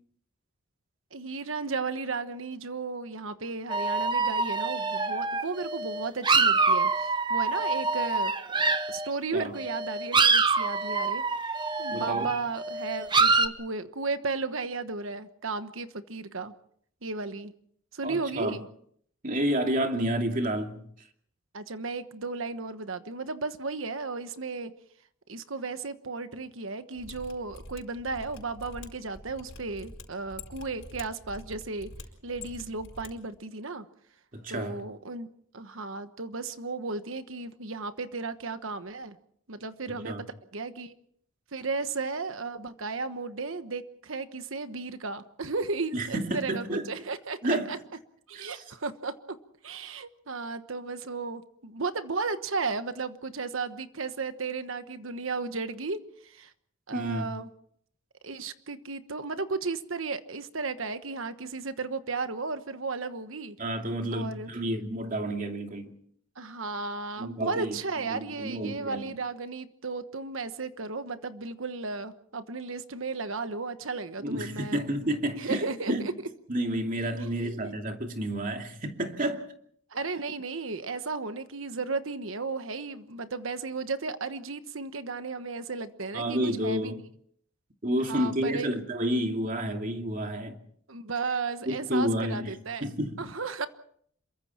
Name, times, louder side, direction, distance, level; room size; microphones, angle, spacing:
voice 1, 1.1-6.9 7.3-16.5 17.0-17.5 17.9-18.7 21.5-24.7 25.3-31.9 32.2-33.9 34.5-35.3 35.5-39.2 39.5-40.2 40.5-40.9 41.5-47.8 48.3-49.1 49.6-56.5 56.9-57.5 58.2-63.6 64.1-64.5 66.4-74.8 75.3-76.1 77.2-77.8 79.9-86.9 88.0-88.7 90.9-92.8 93.2-93.7, right 4 dB, 75° right, 1.2 m, -34 dB
sound 1, 3.7-9.1 9.6-13.5, right 4 dB, 20° right, 0.9 m, -26 dB
voice 2, 11.9-12.3 18.0-18.5 19.2-20.8 34.3-34.8 40.0-40.2 45.9-46.9 47.4-47.8 48.3-48.6 56.9-57.3 63.6-66.0 67.2-69.2 74.2-76.1 76.5-79.5 86.1-87.0 87.8-90.6 91.7-92.5 92.8-93.3, right 1 dB, 40° right, 2.6 m, -30 dB
Mechanisms, 27.0-33.1 33.3-33.4, left 2 dB, 65° left, 4.8 m, -46 dB
27.5 x 23.0 x 4.4 m
head